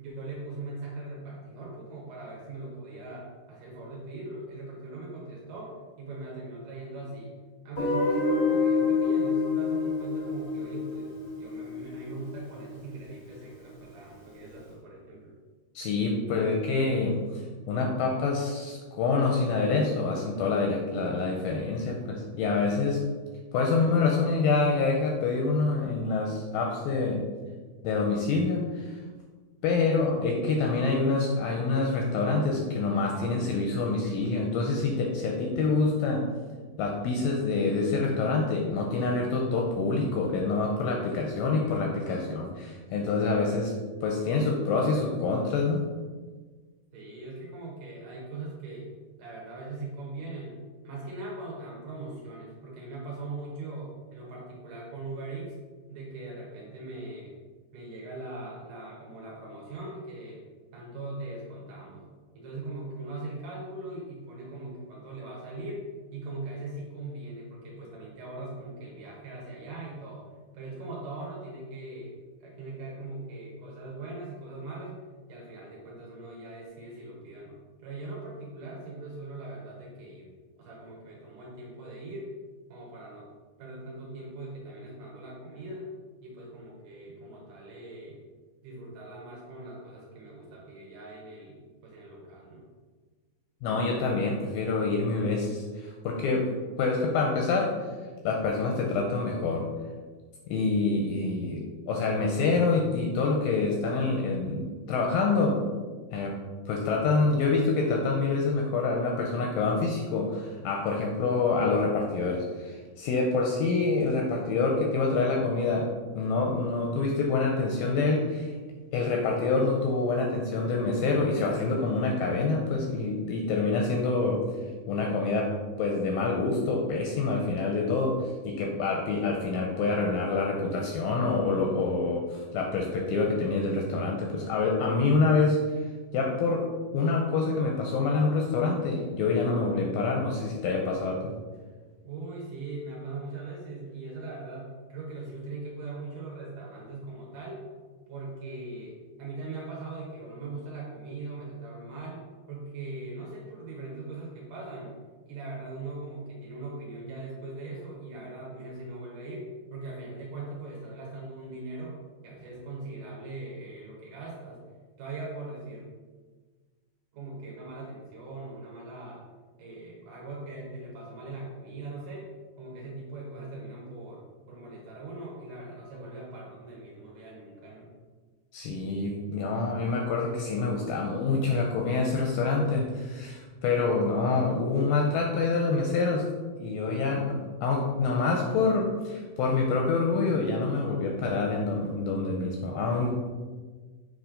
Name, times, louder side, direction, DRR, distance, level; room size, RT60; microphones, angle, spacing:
voice 1, 0.0-7.4 7.6-15.4 46.9-48.9 49.2-55.6 55.9-57.3 57.7-60.4 60.7-62.1 62.3-70.3 70.5-75.0 75.3-80.3 80.6-82.3 82.7-83.3 83.6-85.9 86.2-88.2 88.6-91.6 91.8-92.6 142.0-147.6 148.1-155.0 155.3-162.0 162.2-164.6 165.0-165.9 167.1-169.2 169.6-172.3 172.6-177.9, right 2 dB, 65° right, -3 dB, 2.4 m, -40 dB
Guitar, 7.8-12.6, left 4 dB, 65° left, 0.8 m, -28 dB
voice 2, 15.8-23.0 23.5-27.2 27.8-29.0 29.6-36.3 36.8-43.7 44.0-45.8 93.6-96.5 96.8-97.9 98.2-99.7 100.5-105.6 106.1-106.4 106.7-118.5 118.9-124.5 124.9-135.9 136.1-136.7 136.9-141.3 178.5-186.3 186.6-193.1, left 3 dB, 80° left, 1 dB, 2.1 m, -26 dB
7.6 x 3.2 x 5.0 m, 1.4 s
omnidirectional pair, 4.7 m